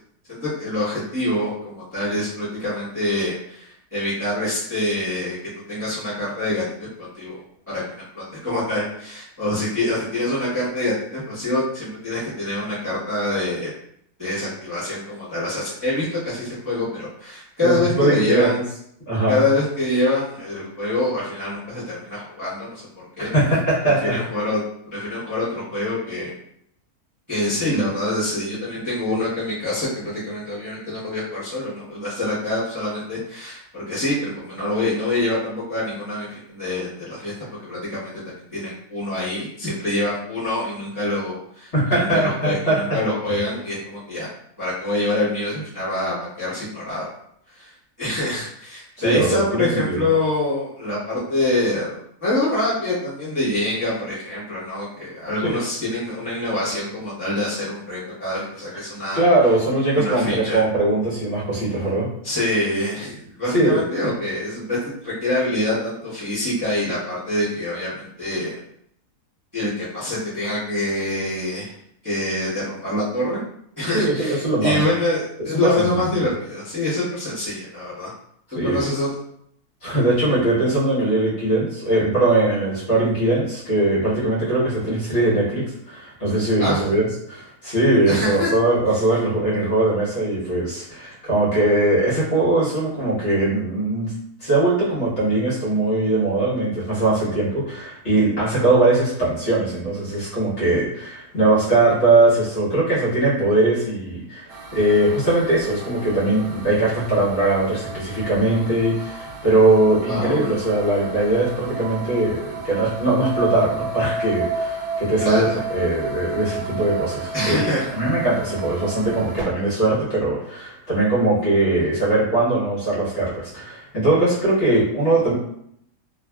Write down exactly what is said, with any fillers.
Siento que el objetivo como tal es prácticamente evitar este, que tú tengas una carta de gatito explosivo para que no explotes como tal. O si, ti- o si tienes una carta de gatito explosivo, siempre tienes que tener una carta de, de desactivación como tal. O sea, he visto que así se juego, pero cada Pues se vez que me supone que llevan, antes. cada Ajá. vez que llevan el juego, al final nunca se termina jugando, no sé por qué. Prefieren jugar, o- prefieren jugar otro juego que que sí, la verdad es sí, yo también tengo uno acá en mi casa que prácticamente obviamente no lo voy a jugar solo, no va a estar acá solamente porque sí, pero como no lo voy, no voy a llevar tampoco a ninguna de, mis fi- de- de las fiestas porque prácticamente también tienen uno ahí, siempre llevan uno y nunca lo, y nunca lo, jue- y nunca lo juegan y es como que ya, ¿para qué voy a llevar el mío si al final va, va a quedarse ignorado? De Sí, ahí la está, verdad, por tiene sentido. ejemplo, la parte, algo rápido también de Jenga, por ejemplo, ¿no? Que algunos Sí. tienen una innovación como tal de hacer un reto cada vez que saques una, Claro, son los llegas una con, pre- con ficha. preguntas y demás cositas, ¿verdad? Sí, Sí, básicamente, aunque es- ves- requiere habilidad tanto física y la parte de que obviamente el que pase te tenga que, que derrumbar la torre. sí, eso, eso es lo Y más, bueno, eso es es lo, lo es lo más sencillo. divertido. Sí, es súper sencillo, la verdad. ¿Tú Sí, conoces otro? de hecho me quedé pensando en el L A Killens, eh, perdón, en el Sparring Killens, que prácticamente creo que se tiene serie de Netflix, no sé si lo Ah, sabías. Sí, está basado, basado en el, ju- en el juego de mesa y pues como que ese juego es un- como que mm, se ha vuelto como también esto muy de moda mientras pasa más el tiempo y han sacado varias expansiones, entonces es como que nuevas cartas, esto, creo que eso tiene poderes y eh, justamente eso, es como que también hay cartas para Dragonlance específicamente. Pero wow. increíble, o sea, la, la idea es prácticamente que no, no, no explotar, ¿no? Para que, que te salves Claro. eh, de, de ese tipo de cosas. Eh, a mí me encanta ese juego, es bastante como que también de suerte, pero también como que saber cuándo no usar las cartas. En todo caso, creo que uno de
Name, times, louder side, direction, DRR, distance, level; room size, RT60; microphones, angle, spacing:
voice 1, 0.3-5.4 5.7-7.4 7.7-13.7 14.2-18.6 19.3-22.8 23.2-23.3 24.0-24.6 24.9-26.3 27.3-44.3 44.6-47.1 47.5-47.7 48.0-59.2 59.9-60.6 62.2-68.6 69.5-71.8 72.0-73.4 73.8-78.1 78.6-79.1 86.6-86.9 88.0-88.5 110.1-110.6 115.2-115.6 117.3-117.9, left 1 dB, 15° right, -12 dB, 0.9 m, -25 dB
voice 2, 17.6-18.6 19.1-19.4 23.3-24.0 41.7-42.8 49.0-50.1 55.4-55.6 59.1-62.1 63.5-63.8 73.9-74.8 75.5-76.0 78.5-78.9 79.8-94.1 94.4-125.3, right 2 dB, 50° left, -8 dB, 1.3 m, -20 dB
sound 1, 104.5-119.4, right 4 dB, 80° right, 1.2 m, -32 dB
3.3 x 2.3 x 2.2 m, 0.71 s
omnidirectional pair, 1.7 m